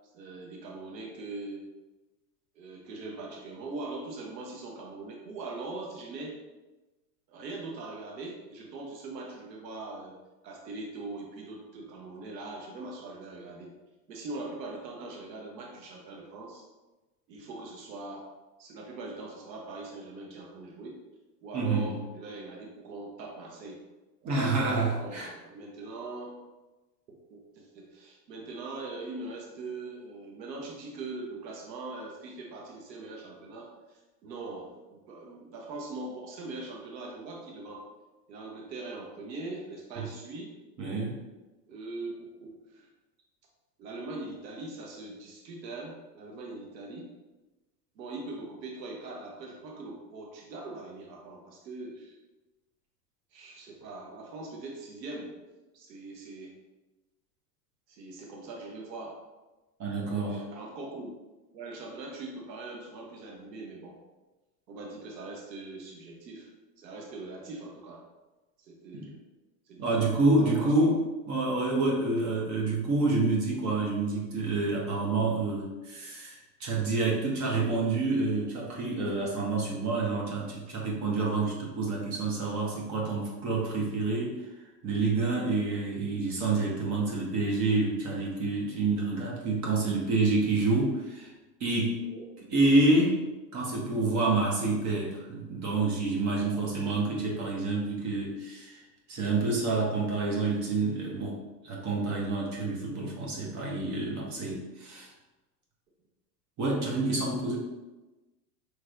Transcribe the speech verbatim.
euh, des Camerounais que, euh, que j'aime particulièrement, ou alors tout simplement s'ils sont Camerounais, ou alors si je n'ai rien d'autre à regarder, je tombe sur ce match, je vais voir euh, Castelletto et puis d'autres Camerounais là, je vais m'asseoir, je vais regarder. Mais sinon, la plupart du temps, quand je regarde un match du championnat de France, il faut que ce soit, la plupart du temps, ce sera Paris Saint-Germain qui est en train de jouer, ou alors mm-hmm. je vais regarder pour qu'on tape Marseille. Maintenant, maintenant euh, il me reste. Euh, maintenant, tu dis que le classement, est-ce qu'il fait partie des cinq meilleurs championnats? Non. La France, non. Pour cinq meilleurs championnats, je vois qui devant. L'Angleterre est en premier, l'Espagne suit. Oui. Euh, L'Allemagne et l'Italie, ça se discute. Hein. L'Allemagne et l'Italie. Bon, ils peuvent couper trois et quatre. Après, je crois que le Portugal va venir avant parce que. Je sais pas, la France peut être sixième, c'est comme ça que je vais voir. Ah d'accord. Encore, ouais, le championnat turc peut paraître souvent plus animé, mais bon, on va dire que ça reste subjectif, ça reste relatif en tout cas. Ah, du coup, du coup, ouais, ouais, ouais, euh, euh, du coup, je me dis quoi, je me dis que euh, apparemment, euh, tu as direct, tu as répondu, euh, tu as pris euh, l'ascendant sur moi, genre, tu, as, tu, tu as répondu avant que je te pose la question de savoir c'est quoi ton club préféré de Ligue un et, et je sens directement que c'est le P S G, tu as dit que tu ne regardes que quand c'est le P S G qui joue et, et quand c'est pour voir Marseille perdre. Donc j'imagine forcément que tu es parisien vu que c'est un peu ça la comparaison ultime, euh, bon, la comparaison actuelle du football français, Paris-Marseille. Ouais, tu as une question à me poser?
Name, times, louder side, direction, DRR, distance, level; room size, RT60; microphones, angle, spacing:
voice 1, 0.1-1.6 2.5-6.4 7.3-10.1 10.4-13.7 14.1-16.6 17.3-18.3 18.6-21.0 21.4-23.8 24.2-24.5 25.0-26.3 27.3-37.9 38.3-40.5 41.7-42.9 43.8-47.1 47.9-52.1 53.3-55.4 55.7-56.5 57.9-59.2 60.1-61.1 61.5-64.0 64.7-66.5 66.8-68.0 68.6-69.2 69.7-70.0 70.4-70.9 92.0-92.3 96.3-96.6, right 2 dB, 85° right, 0 dB, 1.0 m, -41 dB
voice 2, 21.5-22.0 24.2-25.3 40.0-40.1 40.8-41.2 59.8-60.4 68.9-69.1 69.8-71.0 71.3-84.4 84.8-91.3 91.6-92.0 92.5-93.2 93.5-98.8 99.1-105.1 106.6-107.6, right 3 dB, 35° right, -2 dB, 1.0 m, -28 dB
4.5 x 3.2 x 2.5 m, 1.1 s
hypercardioid pair, 100°, 49 cm